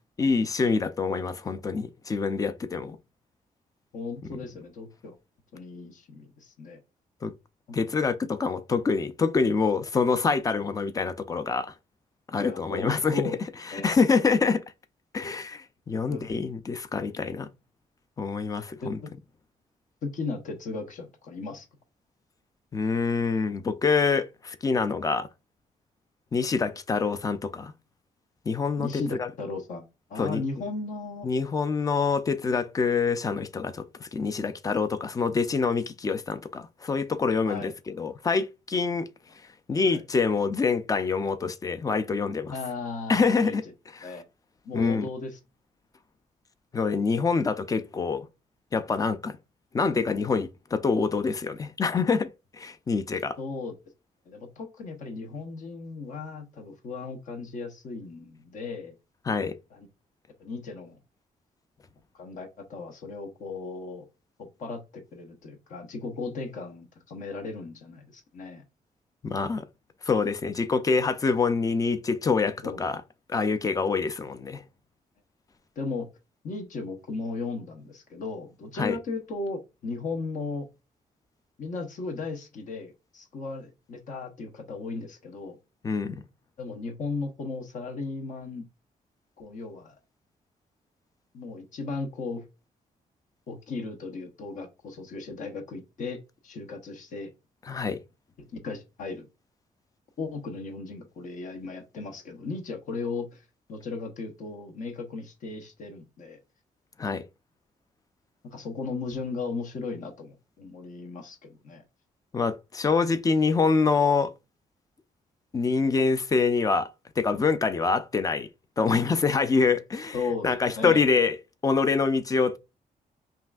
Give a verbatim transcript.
いい趣味だと思います、本当に。自分でやってても。本うん、当ですよね。特許、本当にいい趣味ですね。と哲学とかも特に、特にもうその最たるものみたいなところがあいや、ると思いますね。本当そうですね。読んでいいんですかみたいな思います、で、本当に。好きな哲学者とかいますか？うーん、僕好きなのが西田幾多郎さんとか、日本の西田幾哲学、多郎さん。そう、ああ、に日本の、日本の哲学者の人がちょっと好き。西田幾多郎とか、その弟子の三木清さんとか、そういうところ読むんはい。ですけど、最近、ニーチェも全巻読もうとして、割と読んでます。ああ、ニーチェですね。もう王うん。道です。なので、日本だと結構、やっぱなんか、なんでか日本だと王道ですよね。ニーチェが。そうですね。でも特にやっぱり日本人は多分不安を感じやすいんで、はい。あやっぱニーチェの考え方はそれをこう、取っ払ってくれるというか、自己肯定感を高められるんじゃないですかね。まあ、そうですね。自己啓発本にニーチェ跳躍とそう。か、ああいう系が多いですもんね。でも、ニーチェ僕も読んだんですけど、どちはい。らかというと、日本のみんなすごい大好きで救われたっていう方多いんですけど、うん。でも日本のこのサラリーマン、こう要はもう一番こう大きいルートで言うと学校卒業して大学行って就活してはい。一回入る。多くの日本人がこれや今やってますけど、ニーチェはこれをどちらかというと明確に否定してるんで、はい。なんかそこの矛盾が面白いなとも思いますけどね。まあ、正直日本の人間性には、てか文化には合ってないと思いますね。ああいう、そうなんか一人ですね。で己の道を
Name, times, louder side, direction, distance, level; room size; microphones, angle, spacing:
voice 1, 0.2-3.0 7.2-7.3 7.7-11.7 12.3-13.3 13.6-14.6 15.1-17.5 18.2-19.0 22.7-25.3 26.3-27.7 28.5-29.3 30.2-30.4 31.2-39.1 39.7-42.6 43.1-43.6 43.9-44.1 44.7-45.1 46.7-48.3 48.7-49.4 49.7-53.4 59.3-59.6 69.2-69.6 70.0-73.0 73.3-74.6 78.8-79.0 85.8-86.2 97.7-98.0 107.0-107.2 112.3-114.3 115.5-118.5 118.8-120.2 120.4-121.4 121.6-122.6, left 4 dB, 25° left, 0.4 m, -26 dB
voice 2, 3.9-5.2 5.5-6.8 7.7-7.8 12.4-13.4 13.7-13.9 16.1-16.2 18.8-19.1 20.0-21.6 28.8-31.3 37.5-37.7 39.9-40.0 42.5-43.6 44.0-44.3 44.6-45.4 53.4-53.7 54.3-58.9 59.7-59.9 60.4-61.0 62.1-64.1 64.4-68.6 72.6-72.8 75.8-76.1 76.4-80.7 81.6-85.6 86.6-88.6 89.4-89.9 91.3-92.5 93.5-97.3 98.4-99.3 100.2-106.4 108.5-111.8 120.1-120.5 120.7-121.1, left 4 dB, 65° left, 0.9 m, -36 dB
5.6 x 2.5 x 2.4 m
wide cardioid pair, 150°, 14 cm